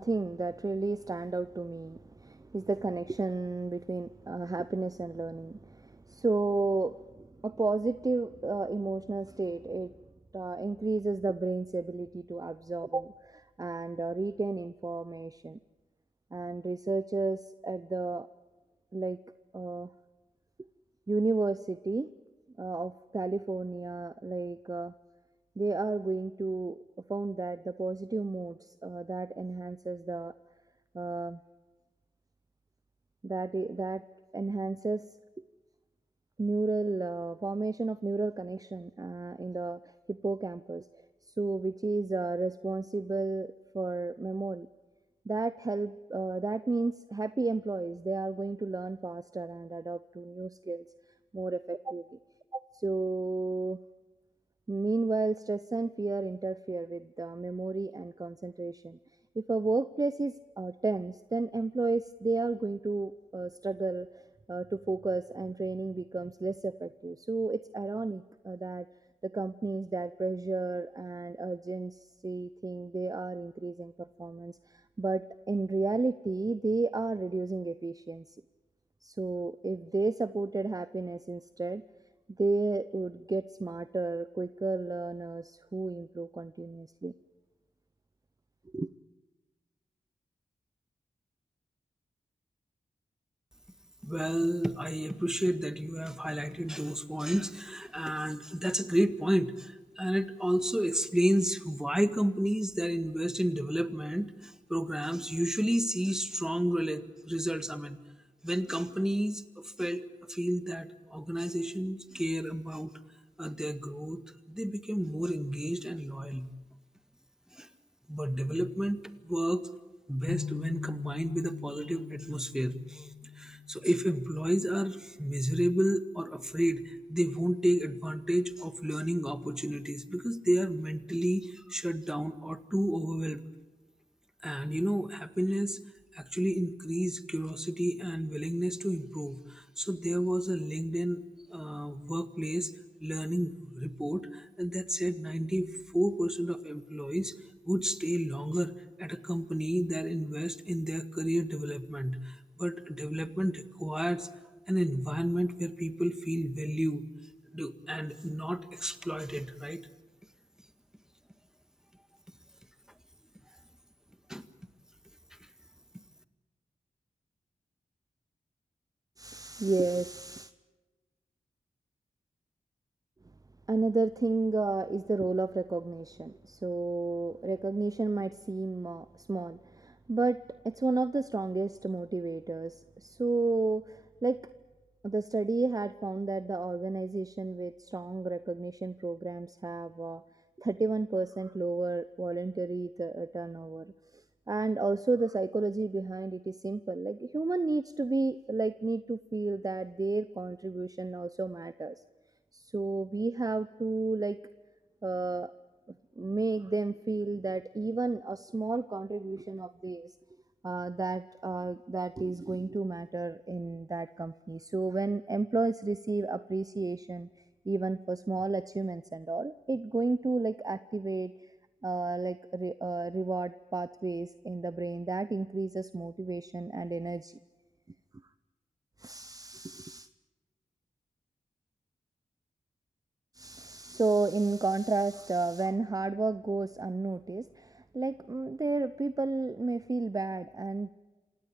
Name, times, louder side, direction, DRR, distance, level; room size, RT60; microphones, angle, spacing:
voice 1, 0.0-9.9 10.3-15.6 16.3-18.3 18.9-19.2 19.5-19.9 21.1-22.1 22.6-24.9 25.6-26.8 27.1-30.3 30.9-31.4 33.2-34.0 34.3-35.0 36.4-41.0 41.4-44.7 45.3-50.9 51.3-52.0 52.5-53.8 54.7-59.0 59.4-64.2 64.5-68.9 69.2-78.4 79.0-81.8 82.3-87.1 88.7-88.9 169.2-170.5 173.7-180.4 180.6-184.4 185.0-190.2 190.6-202.0 202.5-204.4 205.0-205.5 205.9-210.1 210.6-217.3 217.6-221.5 221.8-227.4 229.0-230.1 233.3-240.9, right 3 dB, 25° right, 14 dB, 0.7 m, -32 dB
voice 2, 94.0-108.0 108.4-112.9 113.4-116.5 117.5-117.7 118.1-119.7 120.1-133.4 134.4-135.8 136.1-141.2 141.5-142.7 143.0-147.4 147.6-148.7 149.0-154.3 154.7-157.1 157.5-159.8 164.3-164.4, equal, 5° right, 11 dB, 1.7 m, -31 dB
sound 1, 120.3-124.3, left 6 dB, 55° left, 0.7 m, -40 dB
27.0 x 17.5 x 8.9 m, 1.2 s
cardioid pair, 50°, 14 cm